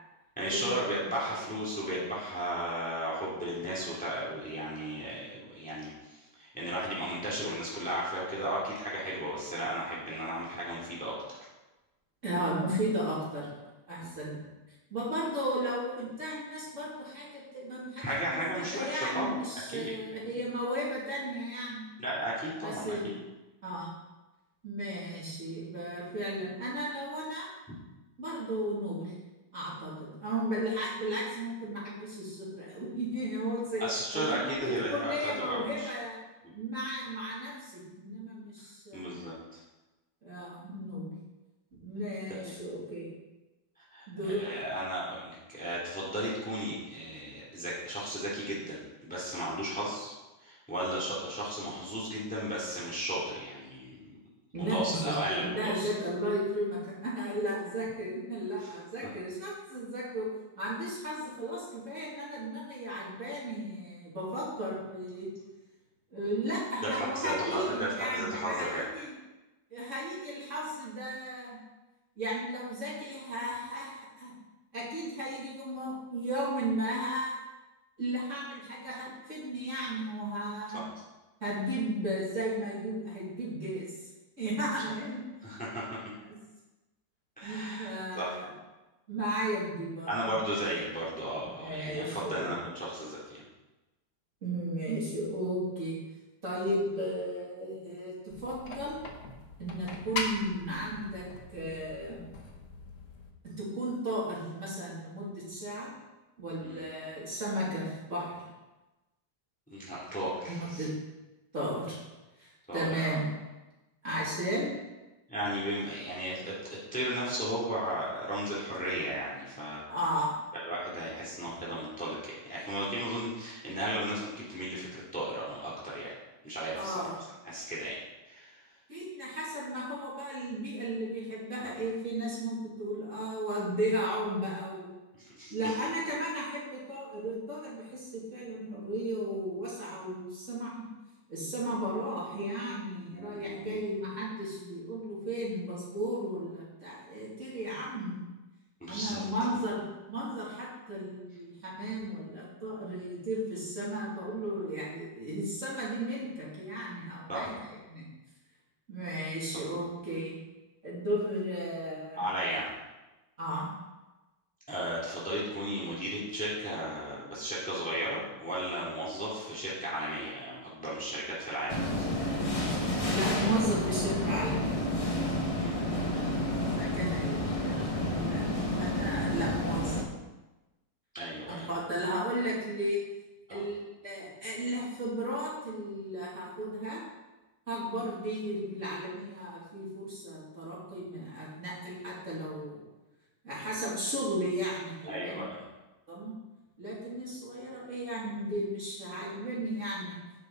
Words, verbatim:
يعني الشهرة بيتبعها فلوس وبيتبعها حب الناس وت... يعني يعني ان الواحد يبقى منتشر والناس كلها عارفاه وكده، اه اكيد حاجة حلوة، بس لا انا احب ان انا اعمل حاجة مفيدة اكتر. اه، مفيدة اكتر، احسن. برضه لو بتاعت ناس برضه حاجة بتبقى حاجة حاجة حاجة مش مفيدة، وحشة يعني طبعا مش اكيد. آه، هي موهبة تانية يعني. لا اكيد بس طبعا اكيد. اه، ماشي. ب- فعلا انا لو انا برضه نقول، اعتقد او بالع- بالعكس ممكن ما احبش الشهرة قوي. هو زي- اصل الشهرة هي اكيد ممكن هي تكون هت- ليا هتبقى موهبة وحشة. مع مع نفسي، انما مش بالظبط. اه نقول. ماشي، اوكي. دورك. آه، انا اقول لك، آه، تفضلي تكوني آه، ذك... شخص ذكي جدا بس ما عندوش حظ، ولا ش... شخص محظوظ جدا بس مش شاطر يعني لا، متوسط او ز- اقل من لا ذكي، المتوسط؟ الله يكرمك. لا ذكي، لا ذكي، شخص ذكي. ما عنديش حظ، خلاص كفاية ان انا دماغي عجباني، بفكر في. لا، ده في ه- حد ذاته ح... ده وهيجي في حد ذاته يعني حظ حلو. هيجي هيجي الحظ ده. يعني لو ذكي ه... ه... ه- اكيد هيجي يوم يوم ما ه... اللي هعمل حاجة هتفيدني يعني، وه... صح. هتجيب زي ما يقول هتجيب جاز. صح. يعني صح. فمعايا في دي انا برضو. برضو زيك برضو، اه اه يعني ماشي، افضل ان انا اكون شخص ذكي يعني. ماشي، اوكي. طيب، آه، تفضل ان تكون عندك آه، تكون طائر مثلا لمدة ساعة، مم. ولا سمكة في بحر لا طائر. لمدة طائر؟ طائر اه. تمام. عشان يعني بم... يعني الط- الطير نفسه هو رمز الحرية يعني، ف اه فالواحد هيحس ان هو كده منطلق يعني، لكن لكن اظن ان اغلب الناس ممكن تميل لفكره طائر أ- اكتر يعني. مش عارف الصراحه، اه بس انا حاسس كده يعني. اكيد حسب ما هو بقى البيئة اللي بيحبها ايه. في ناس ممكن تقول اه وقضيها عوم بقى و... لا، انا كمان احب طائر. الطائر بحس فعلا حرية وواسعة، والسماء السما براح يعني، رايح جاي، ما حدش بيقول له فين باسبور ولا بتاع. إيه، طير يا عم. انا بالظبط. منظر منظر حتى الحمام ولا الطائر يطير في السماء، بقول له يعني السماء دي ملكك يعني، او صح. حاجة يعني. ماشي، صح. اوكي. الدور اه, عليا انا. آه. أه تفضلي تكوني مديرة شركة بس شركة صغيرة، ولا موظف في شركة عالمية يعني من أكبر من الشركات في العالم؟ لا، موظف في شركة عالمية. مكان انا لا موظف. أيوه أيوه. افضل، هقول لك ليه. اه. ال- الخبرات اللي هاخدها هكبر دي العالمية، في فرصة ترقي، من أتنقل حتى لو حسب شغلي يعني هيبان. أيوه أيوه. طبعا. لكن الصغيرة ايه يعني، دي مش عاجبني يعني.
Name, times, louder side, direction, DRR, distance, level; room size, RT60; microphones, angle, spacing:
voice 1, 0.4-11.4 14.0-14.1 18.0-19.9 22.0-23.1 27.7-27.8 33.8-35.9 38.9-39.6 42.4-42.5 43.9-50.1 50.4-54.0 54.7-55.9 58.6-58.7 66.9-68.9 85.4-86.0 87.4-88.4 90.1-93.4 106.6-106.8 109.7-110.6 112.7-113.2 115.3-119.8 120.5-126.1 126.4-126.9 127.4-128.0 128.3-128.7 131.6-131.7 135.2-135.5 143.1-143.7 148.8-149.2 157.3-157.6 159.6-159.8 162.2-162.6 164.7-172.1 175.6-175.8 181.1-181.7 183.5-183.6 195.0-195.5, right 1 dB, 5° left, -7 dB, 2.8 m, -35 dB
voice 2, 1.0-1.4 12.2-13.5 13.9-14.5 14.9-21.8 22.6-23.1 23.6-23.9 24.6-27.5 28.2-29.1 29.5-33.8 34.1-36.2 36.5-39.3 40.2-41.1 41.8-43.1 44.1-44.4 54.5-60.3 60.6-65.3 66.1-69.1 69.7-71.6 72.2-74.3 74.7-77.4 78.0-80.8 81.4-83.9 84.4-85.2 86.3-86.4 87.4-88.5 89.1-90.7 91.4-92.5 94.4-96.0 96.4-99.0 99.6-101.2 101.5-102.2 103.4-105.9 106.4-108.4 110.5-110.9 111.5-112.0 112.4-113.2 114.0-114.7 119.9-120.3 126.8-127.2 128.9-134.9 135.5-140.8 141.3-148.2 148.8-158.1 158.9-160.3 160.8-162.3 163.4-163.7 173.1-174.8 176.6-177.7 178.0-178.4 178.8-180.0 181.5-183.0 183.5-183.8 184.0-187.0 187.7-192.8 193.4-195.4 196.1-196.3 196.8-200.2, equal, 45° right, -7 dB, 3.2 m, -35 dB
sound 1, 98.3-103.3, left 3 dB, 50° left, 1.4 m, -41 dB
sound 2, 171.7-180.0, left 1 dB, 25° left, 1.1 m, -30 dB
10.0 x 7.7 x 4.0 m, 1.1 s
omnidirectional pair, 1.8 m